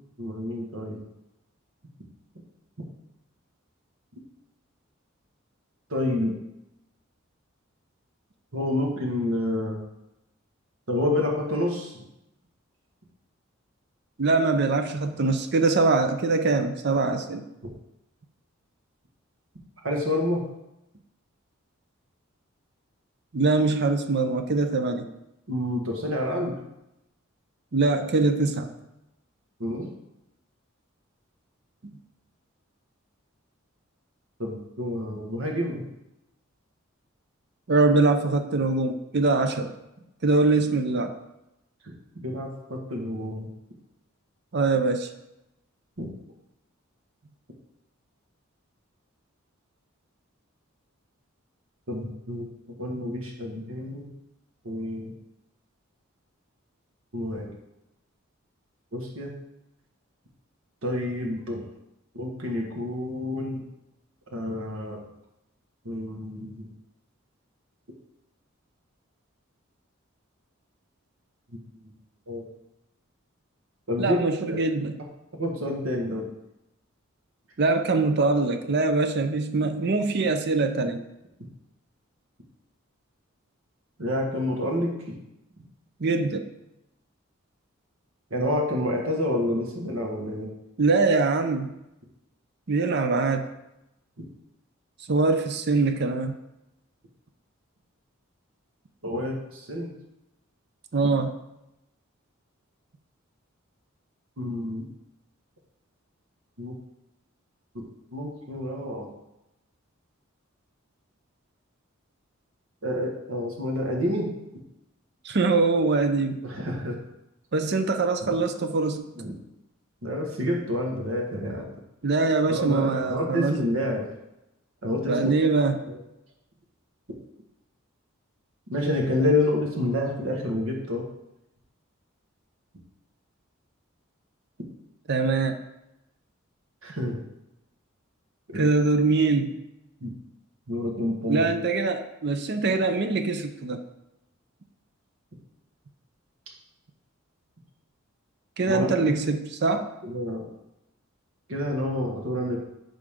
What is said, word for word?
طيب طيب هو ممكن آه، طب هو بيلعب خط نص؟ لا، ما بيلعبش خط نص. كده سبعة، كده كام؟ سبع أسئلة. حارس مرمى؟ لا، مش حارس مرمى. كده ثمانية. مم، طب ثاني على القلب. لا، كده تسعة. مم. طب هو مهاجم؟ هو بيلعب في خط الهجوم. كده عشرة. كده قول لي اسم اللاعب. بيلعب في خط الهجوم. اه يا باشا. طب هو مش هجام ومهاجم روسيا. طيب ممكن يكون آه مم، طب لا، دي مشهور جدا. خد سؤال تاني ده. لا، كان متألق. لا يا باشا، مفيش م- مو في أسئلة تانية. لاعب كان متألق جدا. يعني هو كان معتزل ولا لسه بيلعب ولا ايه؟ لا يا عم، بيلعب عادي، صغير في السن كمان. هو في السن؟ اه. مم، ممكن اه آه، آه، اسمه إيه ده قديمي؟ هو قديم. بس انت خلاص خلصت فرصة. لا بس جبته أنا في الآخر يعني. لا يا باشا، ما ما ما قلت اسم خلاص. اللاعب. أنا قلت اسم بعدين بقى. ماشي. أنا كان لازم أقول اسم اللاعب في الآخر وجبته. تمام. كده دور مين؟ دورك أنت. لا، انت كده. بس انت كده مين اللي كسب كده؟ كده انت اللي كسبت، صح؟ كده أنا هو مكتوب عندك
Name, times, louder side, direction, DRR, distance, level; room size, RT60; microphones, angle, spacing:
voice 1, 0.2-1.0 5.9-6.4 8.5-9.8 10.9-12.0 17.6-17.7 19.8-20.4 25.5-26.5 29.6-29.9 34.4-35.8 41.8-41.9 42.2-43.5 46.0-46.1 51.9-52.5 52.8-54.1 54.6-55.1 57.1-57.5 58.9-59.3 60.8-61.7 62.1-63.6 64.3-65.0 65.8-66.7 71.8-71.9 72.3-72.4 73.9-74.2 74.5-74.6 75.4-76.2 84.0-85.2 88.3-90.5 94.2-94.3 99.0-99.9 104.4-104.9 106.6-106.8 107.7-107.8 108.1-109.1 112.8-114.3 116.4-117.0 118.2-118.3 119.1-119.3 120.0-121.7 122.5-124.1 124.8-125.3 125.9-126.0 128.7-131.0 136.8-137.2 138.5-138.7 140.0-140.1 140.7-141.5 148.7-149.2 150.0-150.5 151.5-152.6, left 1 dB, 75° right, 0 dB, 1.6 m, -28 dB
voice 2, 14.2-17.4 23.3-25.1 27.7-28.7 31.8-31.9 37.7-39.7 40.2-41.1 44.5-45.1 74.0-75.0 77.6-81.0 86.0-86.4 90.8-91.7 92.7-93.5 95.1-96.3 100.9-101.3 115.2-116.4 117.5-119.1 122.0-123.7 125.1-125.8 135.1-135.6 138.6-139.5 141.3-143.8 148.6-149.9, right 3 dB, 55° right, 7 dB, 0.6 m, -23 dB
11.5 x 3.9 x 3.7 m, 0.89 s
head